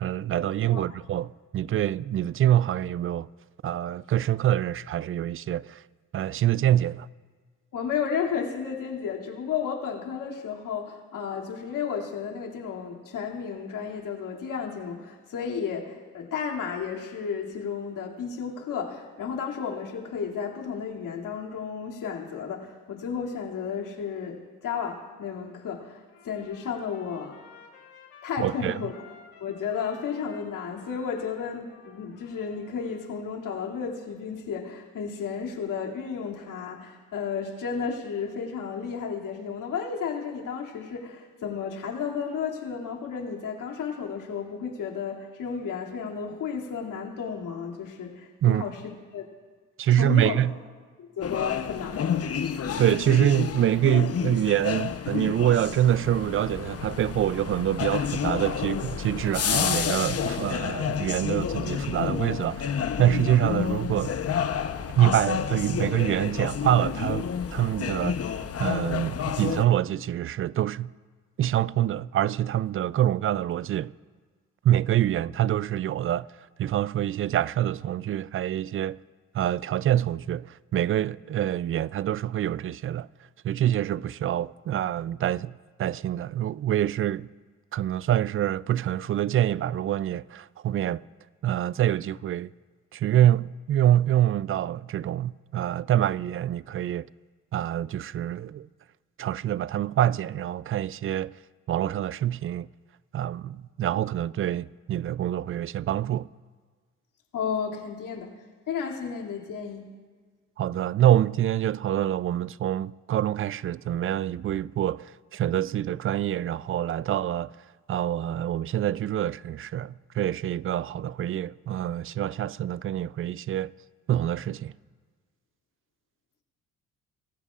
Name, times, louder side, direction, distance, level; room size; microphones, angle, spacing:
voice 1, 0.0-3.3 3.6-5.8 6.1-7.1 28.4-28.8 48.4-48.6 49.8-50.5 52.8-64.2 65.0-70.9 71.4-73.9 74.6-79.0 79.3-83.1 83.4-87.3 87.7-91.0 91.4-92.5 92.9-97.1 97.5-98.7 99.2-101.4 101.7-102.7 103.1-106.3 110.6-117.5 117.9-123.7 124.1-124.7, right 12 dB, 40° right, 0.4 m, -26 dB
voice 2, 7.7-27.5 28.2-29.0 29.4-48.8 49.1-49.3 49.9-50.4 51.0-52.5 107.3-108.3 108.7-109.9, left 6 dB, 60° left, 2.7 m, -33 dB
Trumpet, 26.1-33.2, left 6 dB, 80° left, 2.2 m, -53 dB
sound 1, 51.2-69.6, left 8 dB, 40° left, 0.9 m, -30 dB
24.5 x 15.5 x 2.5 m
supercardioid pair, 60°, 35 cm